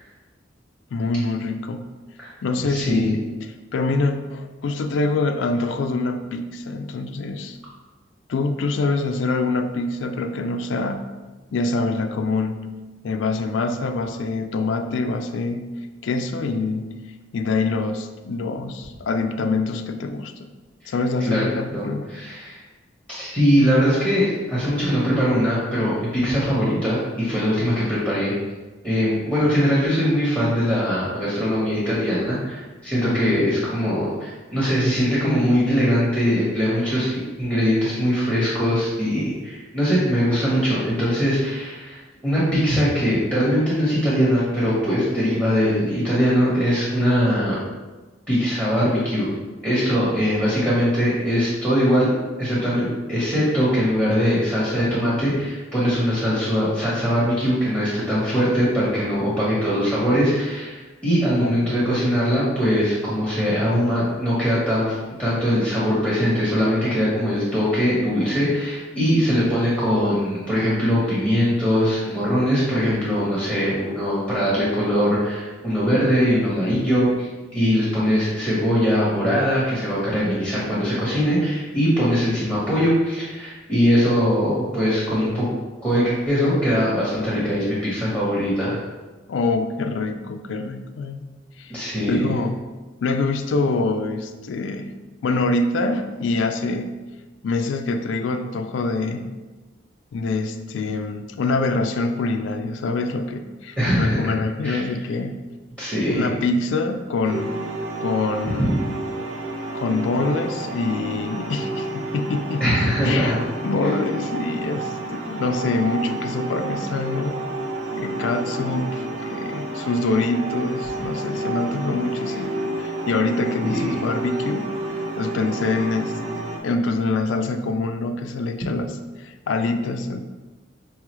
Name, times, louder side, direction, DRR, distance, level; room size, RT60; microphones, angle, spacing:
voice 1, 0.9-1.9 2.4-3.3 3.7-7.6 8.3-11.0 11.5-12.6 13.0-15.6 16.0-16.9 17.3-20.3 20.9-22.1 33.0-33.5 61.4-62.0 89.3-91.2 91.6-91.7 92.1-92.6 93.0-94.9 95.2-97.0 97.4-99.3 100.1-105.3 106.1-107.6 108.0-108.7 109.7-113.4 113.6-117.4 118.0-124.7 125.2-130.2, left 3 dB, 80° left, 7 dB, 0.3 m, -25 dB
voice 2, 2.6-3.1 20.8-20.9 21.2-21.4 21.7-22.6 23.1-28.3 28.8-47.6 48.3-49.3 49.6-52.1 52.4-85.5 85.8-88.8 91.7-92.3 103.8-104.3 104.6-104.9 105.8-106.3 108.6-108.8 112.6-113.4 123.6-123.9, equal, 10° right, -9 dB, 0.9 m, -21 dB
sound 1, 107.2-126.6, right 2 dB, 85° right, 0.5 m, -30 dB
5.4 x 2.3 x 3.0 m, 1.2 s
head